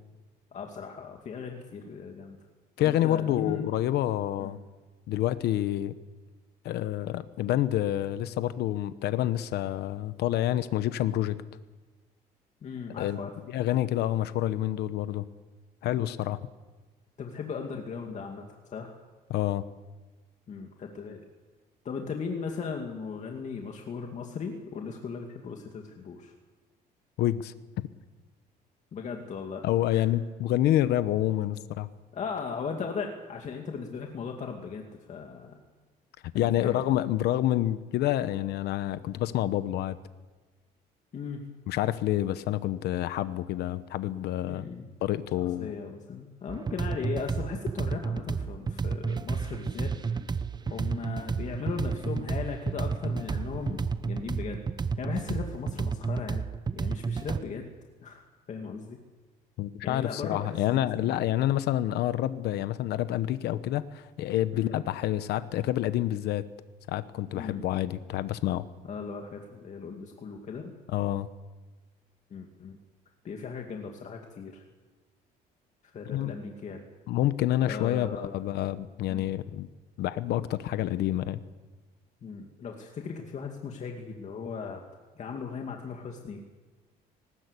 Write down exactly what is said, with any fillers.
اه بصراحة في اغاني كتير جامدة. في اغاني انت برضو مين؟ قريبه دلوقتي. آه، باند آه، لسه برضو تقريبا لسه طالع يعني، اسمه ايجيبشن بروجكت. امم عارفه عارفه. دي اغاني كده اه مشهوره اليومين دول برضو، حلو الصراحه. انت بتحب اندر جراوند عامة صح؟ اه. امم خدت بالي. طب انت مين مثلا مغني مشهور مصري والناس كلها بتحبه بس انت ما بتحبوش؟ ويجز. بجد والله. او يعني مغنيين الراب عموما الصراحه. اه هو انت واضح عشان انت بالنسبة لك موضوع طرب بجد ف دي يعني حاجة. رغم بالرغم من كده يعني انا كنت بسمع بابلو عادي. امم مش عارف ليه، بس انا كنت حابه كده، كنت حابب آه، امم طريقته. شخصية مثلا اه ممكن عادي. ايه اصلا بحس بتوع الراب عامة في في مصر بالذات هم بيعملوا لنفسهم هالة كده أكتر من إنهم جامدين بجد. يعني بحس الراب في مصر مسخرة يعني. يعني مش مش راب بجد. فاهم قصدي؟ مش يعني عارف لا بره الصراحة يعني، بحسه أنا لا أحسن. يعني أنا مثلا أه الراب يعني مثلا الراب الأمريكي أو كده. إيه، لا امم بحب ساعات الراب القديم بالذات، ساعات كنت بحبه امم عادي، كنت بحب أسمعه. اه اللي هو الحاجات اللي هي الأولد سكول وكده. أه. امم بيبقى في حاجات جامدة بصراحة كتير في الراب الأمريكي يعني. ممكن أنا شوية بقى, آه بقى يعني بحب أكتر الحاجة القديمة يعني. مم. لو تفتكري كان في واحد اسمه شاجي اللي هو كان عامل أغنية مع تامر حسني.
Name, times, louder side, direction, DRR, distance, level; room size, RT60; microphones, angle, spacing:
voice 1, 0.5-2.4 2.8-3.6 4.4-4.5 12.6-13.3 15.9-16.1 17.2-18.4 18.7-18.9 20.5-21.2 21.8-26.3 28.9-29.7 29.9-30.0 32.1-35.6 36.3-36.8 41.1-41.4 44.5-44.8 45.4-49.9 50.7-54.6 55.0-56.4 56.7-57.7 58.0-59.0 59.8-61.1 64.5-64.7 67.3-67.6 68.8-70.7 72.3-72.8 73.2-74.6 75.8-76.8 77.6-78.3 79.1-79.3 82.2-84.8 85.2-86.4, left 5 dB, 45° left, 2 dB, 2.4 m, -37 dB
voice 2, 2.8-4.6 5.1-5.9 6.6-11.4 13.0-15.2 15.8-16.4 19.3-19.6 27.2-27.5 29.6-31.9 36.3-40.0 41.7-44.7 45.0-45.8 59.6-66.4 66.9-68.7 70.9-71.3 76.1-76.3 77.1-79.7 80.0-81.4, left 13 dB, 75° left, 13 dB, 1.0 m, -28 dB
sound 1, 46.5-57.4, right 5 dB, 25° right, 0.9 m, -31 dB
20.0 x 19.5 x 8.4 m, 1.3 s
cardioid pair, 110°, 17 cm